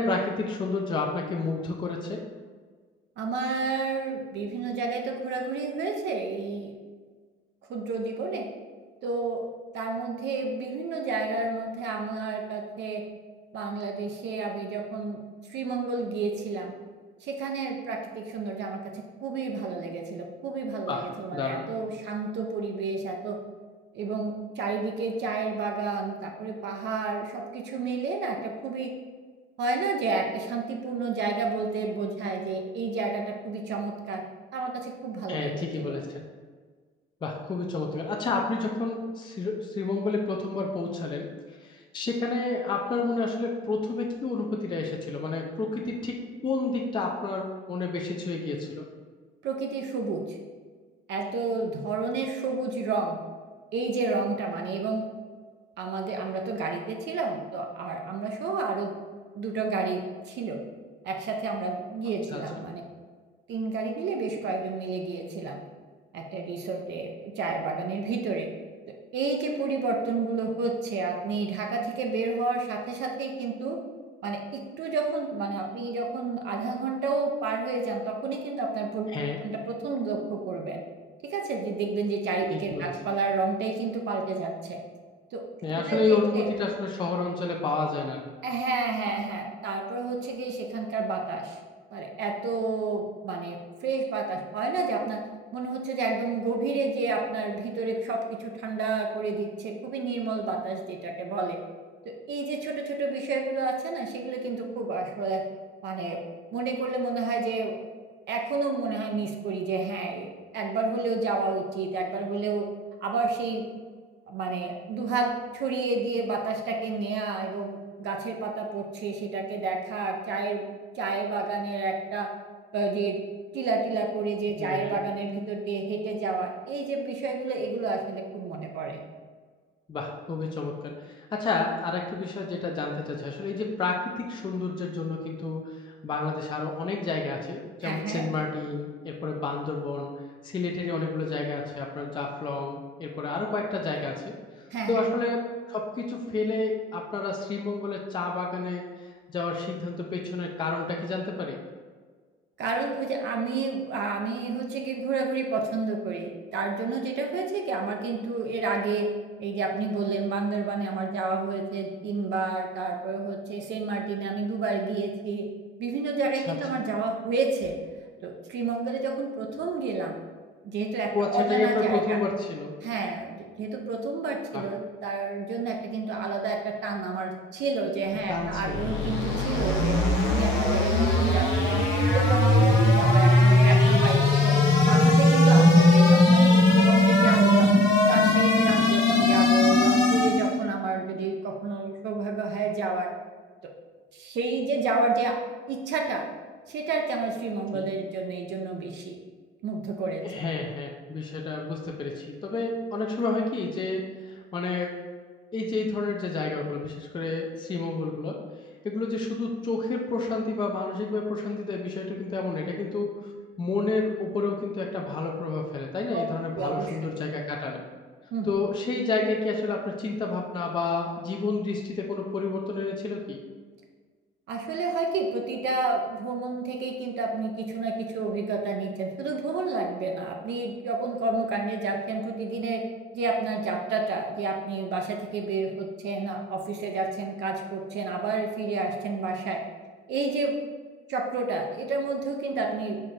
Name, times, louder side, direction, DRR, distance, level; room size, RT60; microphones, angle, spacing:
voice 1, 0.0-2.2 20.9-21.7 35.3-36.2 37.2-41.3 41.6-46.1 46.4-48.9 62.3-62.6 79.1-79.4 82.5-82.9 85.6-88.2 124.6-125.0 129.9-140.1 140.4-144.3 144.9-145.4 145.7-148.8 149.3-151.6 166.5-166.6 171.1-172.7 174.5-174.6 178.3-179.1 197.7-197.9 200.2-204.9 205.5-208.4 208.8-213.3 213.6-217.8 218.4-223.4, left 3 dB, 25° left, 1 dB, 0.4 m, -30 dB
voice 2, 3.2-6.7 7.7-8.5 9.0-9.4 9.7-13.0 13.5-15.2 15.5-16.7 17.2-23.4 23.9-28.9 29.6-34.2 34.5-36.0 49.4-50.4 51.1-53.2 53.7-55.1 55.8-58.9 59.3-60.6 61.0-62.8 63.5-65.6 66.1-68.5 69.1-73.8 74.2-79.1 79.4-80.8 81.2-84.8 85.3-85.4 85.9-86.5 88.4-91.6 91.9-95.3 95.5-101.6 102.3-105.4 105.8-106.2 106.5-107.7 108.3-110.3 110.5-112.7 113.0-113.7 114.3-120.6 121.0-122.3 122.7-123.2 123.5-129.0 137.8-138.2 144.7-145.1 152.6-159.1 159.4-165.5 165.8-167.7 168.2-170.2 170.6-172.2 172.8-180.0 180.3-187.8 188.1-193.1 193.6-193.7 194.1-195.4 195.7-196.3 196.7-199.2 199.6-200.4 216.1-216.2 216.5-217.1 218.3-218.5 224.5-232.8 233.1-239.6 240.1-240.6 241.1-243.0, right 4 dB, 65° right, 2 dB, 0.5 m, -30 dB
sound 1, 178.4-190.6, left 2 dB, 75° left, 1.0 m, -20 dB
4.3 x 2.5 x 3.1 m, 1.5 s
cardioid pair, 100°, 19 cm